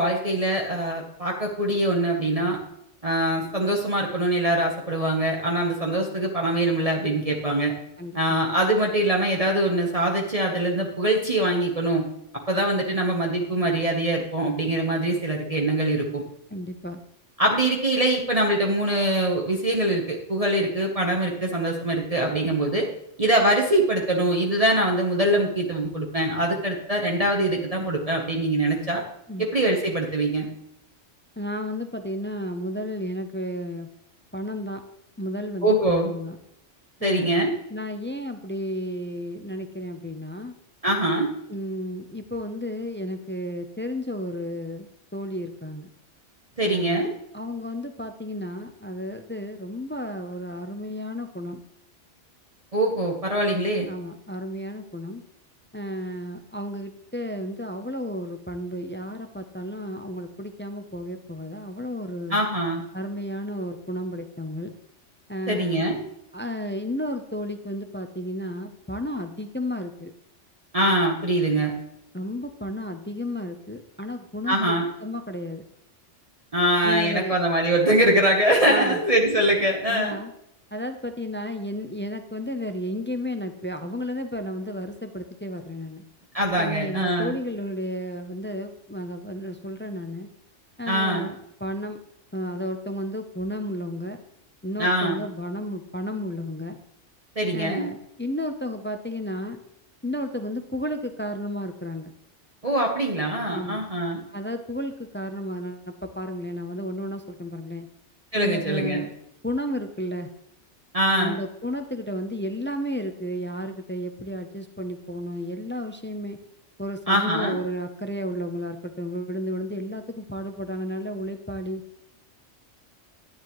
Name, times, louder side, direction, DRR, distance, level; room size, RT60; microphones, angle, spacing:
voice 1, 0.0-2.6 3.0-7.7 8.1-12.0 12.5-16.2 17.4-22.9 23.2-29.0 29.4-30.5 35.6-36.1 37.0-37.5 40.8-41.3 46.6-47.1 52.7-53.9 62.3-62.8 65.5-66.0 70.7-71.7 74.5-74.9 76.5-80.2 86.3-87.4 90.9-91.3 94.8-95.2 97.4-97.9 102.6-104.2 108.3-109.0 110.9-111.4 117.1-117.6, right 1 dB, 30° right, 0 dB, 1.1 m, -23 dB
voice 2, 8.0-8.4 16.5-17.0 29.3-29.5 31.4-33.9 34.3-34.8 35.2-36.4 37.0-40.5 41.5-45.9 46.7-47.0 47.3-51.6 53.9-55.2 55.7-62.4 62.9-64.7 65.3-65.8 66.3-70.1 72.1-75.6 76.8-77.4 78.7-79.0 79.9-80.3 80.7-86.0 86.6-90.3 90.8-92.0 92.3-94.2 94.6-96.8 97.5-99.6 100.0-102.1 103.5-103.9 104.3-107.9 108.3-109.1 109.4-110.3 111.1-116.4 116.8-121.8, equal, 20° left, 7 dB, 0.3 m, -32 dB
10.0 x 10.0 x 3.0 m, 0.79 s
omnidirectional pair, 1.2 m